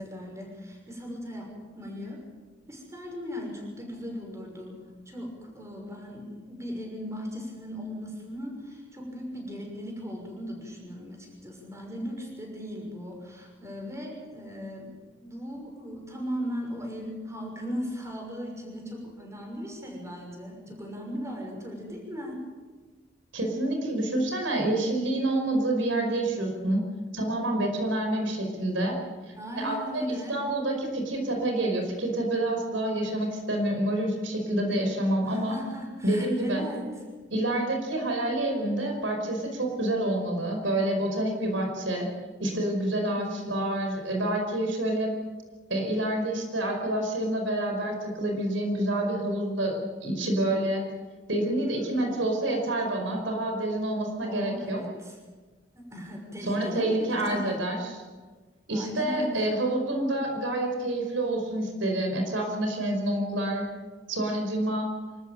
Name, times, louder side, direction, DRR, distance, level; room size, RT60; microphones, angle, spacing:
voice 1, 0.0-2.3 2.7-22.4 29.4-30.4 35.2-36.9 43.1-43.6 51.4-52.3 53.1-53.2 54.2-55.2 55.7-57.7 58.7-59.5, equal, 15° right, 0 dB, 6.2 m, -38 dB
voice 2, 23.3-26.8 27.1-29.0 29.6-30.0 30.3-35.6 36.0-36.6 37.3-42.1 42.4-45.1 45.7-50.8 51.3-54.8 56.5-57.9 58.7-63.7 64.1-64.9, right 1 dB, 80° right, 3 dB, 5.0 m, -28 dB
27.0 x 13.5 x 9.1 m, 1.4 s
head